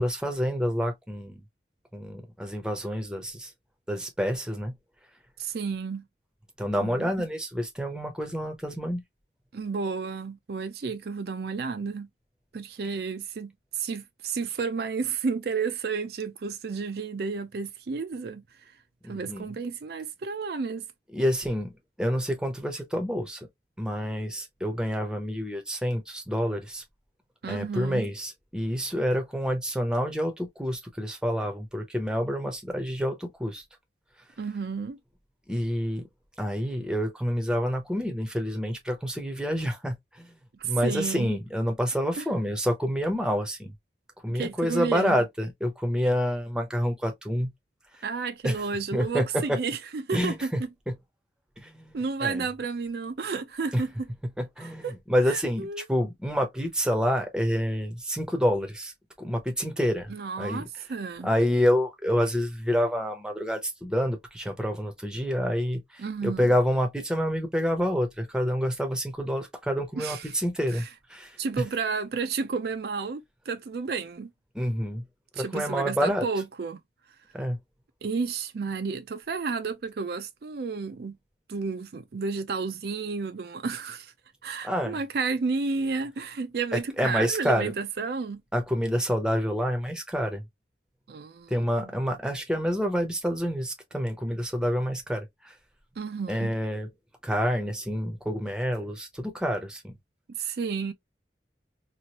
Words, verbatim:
das fazendas lá com, com as invasões das, das espécies, né? Sim. Então dá uma olhada nisso, vê se tem alguma coisa lá na Tasmânia. Boa, boa dica, vou dar uma olhada. Porque se, se, se for mais interessante o custo de vida e a pesquisa, talvez Uhum. compense mais pra lá mesmo. E assim, eu não sei quanto vai ser tua bolsa, mas eu ganhava mil e oitocentos dólares é, por Uhum, mês. E isso era com um adicional de alto custo que eles falavam, porque Melbourne é uma cidade de alto custo. uhum. E aí eu economizava na comida, infelizmente, para conseguir viajar. Mas Sim. assim, eu não passava fome, eu só comia mal, assim. O Comia que que tu coisa comia? barata. Eu comia macarrão com atum. Ai, que nojo, não vou conseguir. Não vai É. dar pra mim, não. Mas assim, tipo, uma pizza lá é cinco dólares. Uma pizza inteira. Aí, Nossa. aí eu, eu às vezes virava a madrugada estudando, porque tinha prova no outro dia. Aí eu Uhum. pegava uma pizza, meu amigo pegava outra. Cada um gastava cinco dólares, cada um comia uma pizza inteira. Tipo, pra, pra te comer mal, tá tudo bem. Uhum. Pra Tipo, comer você vai mal é gastar barato. pouco. É. Ixi, Maria, tô ferrada, porque eu gosto do, do vegetalzinho, de uma, Ah, uma carninha. E é é, muito é caro mais a caro. alimentação. A comida saudável lá é mais cara. Tem Hum, uma, é uma, acho que é a mesma vibe dos Estados Unidos, que também comida saudável é mais cara. Uhum. É carne, assim, cogumelos, tudo caro, assim. Sim.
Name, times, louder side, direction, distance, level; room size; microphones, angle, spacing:
voice 1, 0.0-1.4 1.9-3.5 3.9-4.7 6.6-9.0 19.0-19.5 21.1-21.7 22.0-23.5 23.8-26.8 27.5-33.6 35.5-36.0 36.4-40.3 40.6-43.7 44.2-47.5 48.4-48.6 48.9-49.6 50.1-50.6 50.9-51.0 51.6-52.4 53.7-53.8 54.4-58.9 59.2-60.1 60.4-60.6 61.2-70.8 71.1-71.4 74.5-75.0 75.4-76.3 77.3-77.6 84.6-85.0 86.7-87.7 88.5-90.4 91.5-95.5 96.3-96.9 97.2-100.0, equal, 5° right, 0.7 m, -28 dB
voice 2, 5.4-6.1 6.8-7.3 9.5-12.1 12.5-18.4 19.1-20.8 27.4-28.1 34.4-35.0 40.6-41.3 42.2-42.3 44.3-45.2 48.0-50.5 51.9-53.9 54.6-54.9 55.3-55.9 60.1-61.3 66.0-66.5 70.0-70.4 70.7-70.9 71.4-74.3 75.3-76.8 78.0-81.2 81.5-84.1 84.4-88.4 91.1-91.5 91.8-91.9 96.0-96.5 100.4-100.9, right 5 dB, 60° right, 0.4 m, -32 dB
3.0 x 2.4 x 2.8 m
head